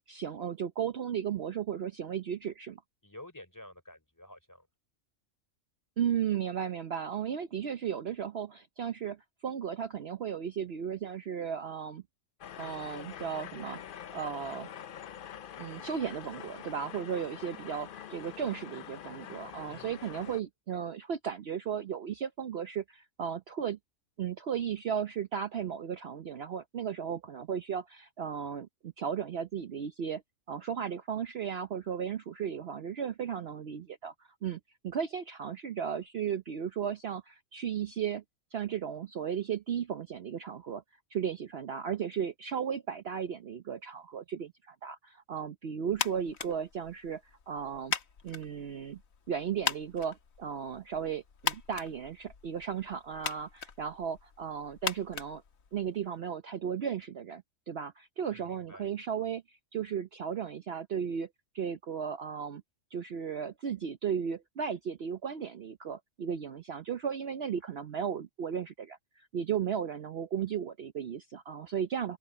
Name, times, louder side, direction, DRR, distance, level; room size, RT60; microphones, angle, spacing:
voice 1, 0.1-2.8 6.0-9.2 9.4-12.0 12.6-13.8 14.1-14.7 15.6-23.8 24.2-30.2 30.5-38.2 38.5-40.8 41.1-47.2 47.5-47.9 48.2-49.0 49.3-55.4 55.7-61.3 61.5-62.6 62.9-72.2, right 8 dB, 55° right, 1.0 m, -35 dB
voice 2, 3.0-4.7 19.7-20.4 58.3-58.9, left 1 dB, 15° left, 3.6 m, -51 dB
sound 1, 12.4-20.4, left 9 dB, 55° left, 0.6 m, -45 dB
sound 2, 45.9-56.1, left 6 dB, 85° left, 1.8 m, -40 dB
open air
omnidirectional pair, 1.4 m